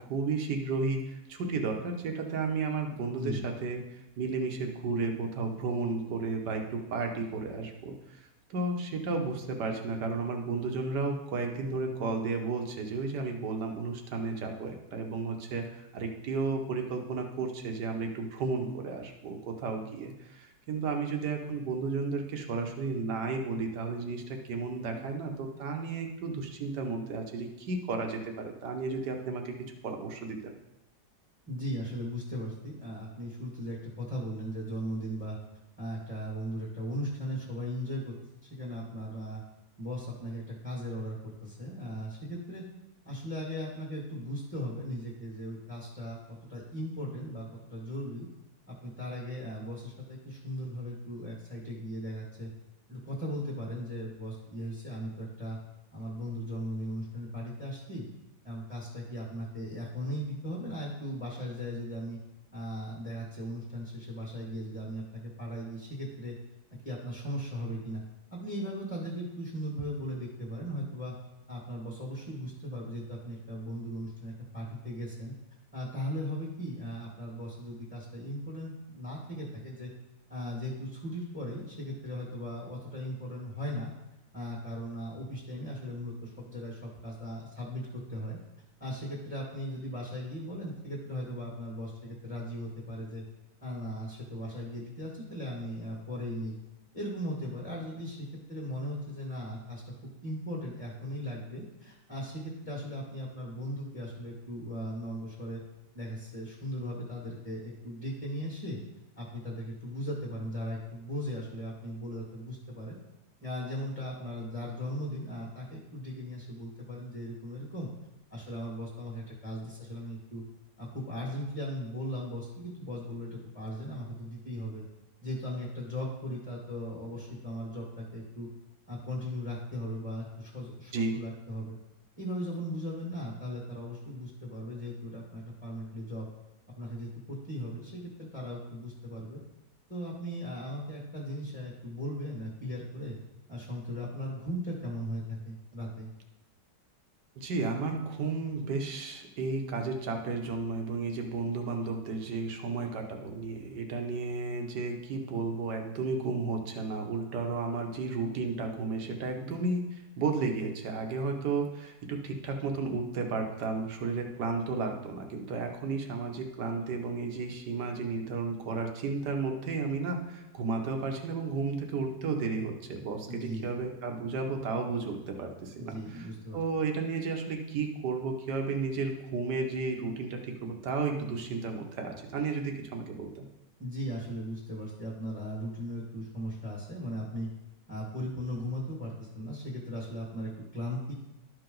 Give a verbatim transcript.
খুবই শীঘ্রই ছুটি দরকার, যেটাতে আমি আমার বন্ধুদের জি। সাথে মিলেমিশে ঘুরে কোথাও ভ্রমণ করে বা একটু পার্টি করে আসবো। তো সেটাও বুঝতে পারছি না। কারণ আমার বন্ধুজনরাও কয়েকদিন ধরে কল দিয়ে বলছে যে, ওই যে আমি বললাম অনুষ্ঠানে যাবো একটা, এবং হচ্ছে আরেকটিও পরিকল্পনা করছে যে আমরা একটু ভ্রমণ করে আসবো কোথাও গিয়ে। কিন্তু আমি যদি এখন বন্ধুজনদেরকে সরাসরি নাই বলি, তাহলে জিনিসটা কেমন দেখায় না? তো তা নিয়ে একটু দুশ্চিন্তার মধ্যে আছি যে কি করা যেতে পারে? তা নিয়ে যদি আপনি আমাকে কিছু পরামর্শ দিতেন। জি, আসলে বুঝতে পারছি। আ আপনি শুরুতে যে একটা কথা বললেন যে জন্মদিন বা আ একটা বন্ধুর একটা অনুষ্ঠানে সবাই এনজয় করতেছে। সেখানে আপনার আ বস আপনাকে একটা কাজের অর্ডার করতেছে। আ সেক্ষেত্রে আসলে আগে আপনাকে একটু বুঝতে হবে নিজেকে যে ওই কাজটা কতটা ইম্পোর্টেন্ট বা কতটা জরুরি। আপনি তার আগে আ বসের সাথে একটু সুন্দরভাবে একটু এক সাইডে গিয়ে দেখা যাচ্ছে একটু কথা বলতে পারেন যে, "বস কি হইছে? আমি তো একটা আমার বন্ধুর জন্মদিন অনুষ্ঠানের বাড়িতে আসছি। এখন কাজটা কি আপনাকে এখনই দিতে হবে? না একটু বাসায় যায়ে যদি আমি আ দেখা যাচ্ছে অনুষ্ঠান শেষে বাসায় গিয়ে যদি আমি আপনাকে পাঠাই দিই, সেক্ষেত্রে আ কি আপনার সমস্যা হবে কিনা?" আপনি এইভাবেও তাদেরকে একটু সুন্দরভাবে বলে দেখতে পারেন। হয়তোবা আপনার বস অবশ্যই বুঝতে পারবে, যেহেতু আপনি একটা বন্ধুর অনুষ্ঠানে একটা পার্টিতে গেছেন। আ তাহলে হবে কি, আ আপনার বসের যদি কাজটা ইম্পোর্টেন্ট না থেকে থাকে, যে আ যেহেতু ছুটির পরে, সেক্ষেত্রে হয়তোবা অতটা ইম্পোর্টেন্ট হয় না। আ কারণ আ অফিস টাইমে আসলে মূলত সব জায়গায় সব কাজ আ সাবমিট করতে হয়। আ সেক্ষেত্রে আপনি যদি বাসায় গিয়ে বলেন, সেক্ষেত্রে হয়তোবা আপনার বস সেক্ষেত্রে রাজিও হতে পারে যে, "আ না, সে তো বাসায় গিয়ে দিতে যাচ্ছে, তাহলে আমি আ পরেই নিই।" এরকম হতে পারে। আর যদি সেক্ষেত্রে মনে হচ্ছে যে না, কাজটা খুব ইম্পোর্টেন্ট, এখনই লাগবে, আ সেক্ষেত্রে আসলে আপনি আপনার বন্ধুকে আসলে একটু আ নম্র স্বরে দেখা যাচ্ছে সুন্দরভাবে তাদেরকে একটু ডেকে নিয়ে এসে আপনি তাদেরকে একটু বুঝাতে পারেন। যারা একটু বোঝে আসলে আপনি বলে যাতে বুঝতে পারেন। আ যেমনটা আপনার যার জন্মদিন, আ তাকে একটু ডেকে নিয়ে এসে বলতে পারেন যে, "এরকম, এরকম আসলে আমার বস তো আমাকে একটা কাজ দিচ্ছে। আসলে আমি একটু আ খুব আর্জেন্টলি আমি বললাম বসকে, কিন্তু বস বলল এটা খুব আর্জেন্ট, আমাকে তো দিতেই হবে। যেহেতু আমি একটা জব করি, তা তো অবশ্যই তো আমার জবটাকে একটু আ কন্টিনিউ রাখতে হবে বা একটু সজ জি। সচল রাখতে হবে।" এইভাবে যখন বুঝাবেন না, তাহলে তারা অবশ্যই বুঝতে পারবে, যেহেতু এটা আপনার একটা পার্মানেন্টলি জব, আপনাকে যেহেতু করতেই হবে, সেক্ষেত্রে তারাও একটু বুঝতে পারবে। তো আপনি আ আমাকে একটা জিনিস আ একটু বলবেন আ ক্লিয়ার করে, আ সংক্ষেপে আপনার ঘুমটা কেমন হয়ে থাকে রাতে? জি, আমার ঘুম বেশ, এই কাজের চাপের জন্য এবং এই যে বন্ধু-বান্ধবদের যে সময় কাটাবো নিয়ে, এটা নিয়ে যে কি বলবো, একদমই ঘুম হচ্ছে না। উল্টো আরো আমার যে রুটিনটা ঘুমের, সেটা একদমই বদলে গিয়েছে। আগে হয়তো একটু ঠিকঠাক মতন উঠতে পারতাম, শরীরে ক্লান্ত লাগতো না। কিন্তু এখনই সামাজিক ক্লান্তি এবং এই যে সীমা যে নির্ধারণ করার চিন্তার মধ্যেই আমি না ঘুমাতেও পারছি না, এবং ঘুম থেকে উঠতেও দেরি হচ্ছে। বসকে যে জি, কিভাবে তা বুঝাবো, তাও বুঝে উঠতে পারতেছি না। জি, বুঝতে তো পারছি। এটা নিয়ে যে আসলে কি করব? কিভাবে নিজের ঘুমের যে রুটিনটা ঠিক করব? তাও একটু দুশ্চিন্তার মধ্যে আছি। তা নিয়ে যদি কিছু আমাকে বলতেন। জি, আসলে বুঝতে পারছি আপনার আ রুটিনের একটু সমস্যা আছে। মানে আপনি আ পরিপূর্ণ ঘুমাতেও পারতেছেন না। সেক্ষেত্রে আসলে আপনার একটু ক্লান্তি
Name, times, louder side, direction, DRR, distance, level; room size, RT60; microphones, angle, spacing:
voice 1, 0.0-8.2 8.5-29.5 29.8-30.5 130.9-131.1 147.4-176.3 176.5-183.5, right 4 dB, 70° right, 3 dB, 1.6 m, -33 dB
voice 2, 2.9-3.4 31.5-35.4 35.8-38.1 38.4-39.4 39.8-42.6 43.0-48.3 48.7-52.5 52.9-55.6 55.9-58.0 58.4-62.2 62.5-66.4 66.8-68.0 68.3-71.1 71.5-75.3 75.7-79.9 80.3-83.9 84.3-88.4 88.8-93.2 93.6-96.5 96.9-99.9 100.2-105.6 105.9-108.8 109.2-113.0 113.4-117.9 118.3-120.4 120.8-124.8 125.2-128.5 128.9-131.8 132.2-136.3 136.7-139.4 139.9-143.2 143.5-146.1 173.2-173.7 175.7-176.6 183.8-187.5 187.9-191.1, equal, 5° left, -4 dB, 1.7 m, -38 dB
12.5 x 4.8 x 3.9 m, 0.97 s
omnidirectional pair, 1.9 m